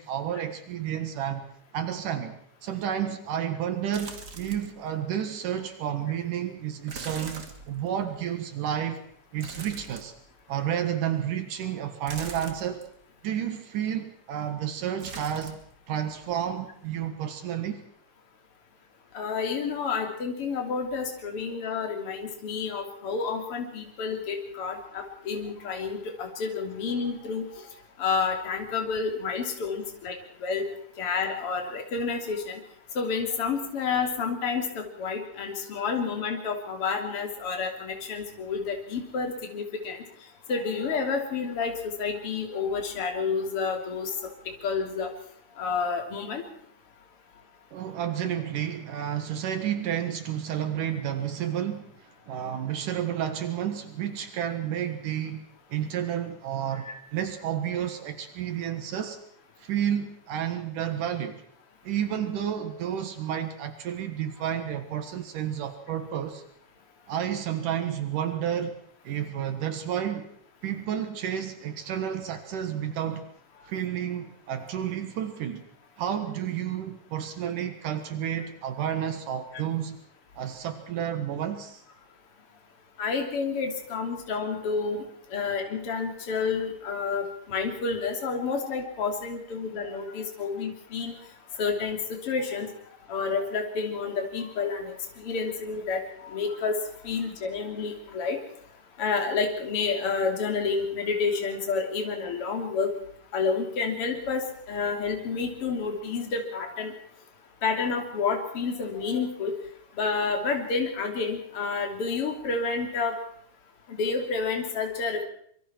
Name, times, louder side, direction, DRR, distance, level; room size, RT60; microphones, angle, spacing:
voice 1, 0.0-1.5 1.7-9.0 9.3-10.1 10.5-12.8 13.2-15.6 15.9-17.8 47.7-55.5 55.7-59.2 59.6-61.4 61.8-66.4 67.1-68.8 69.0-70.3 70.6-73.3 73.7-75.6 76.0-80.0 80.3-81.8, right 9 dB, 75° right, 8 dB, 3.0 m, -31 dB
sound 1, 3.9-4.8 5.2-5.3 6.9-8.2 9.4-10.5 12.1-12.9 15.0-15.7 16.0-16.6 16.9-17.1, right 4 dB, 35° right, 2.3 m, -42 dB
voice 2, 19.1-27.7 28.0-30.6 31.0-32.6 33.0-40.0 40.5-45.1 45.6-46.4 56.8-56.9 79.5-79.6 83.0-85.0 85.3-91.1 91.6-96.8 97.0-98.4 99.0-102.9 103.3-106.9 107.6-109.5 110.0-113.2 113.9-115.2, left 5 dB, 45° left, 3 dB, 3.7 m, -29 dB
25.5 x 24.0 x 4.5 m, 0.64 s
omnidirectional pair, 3.8 m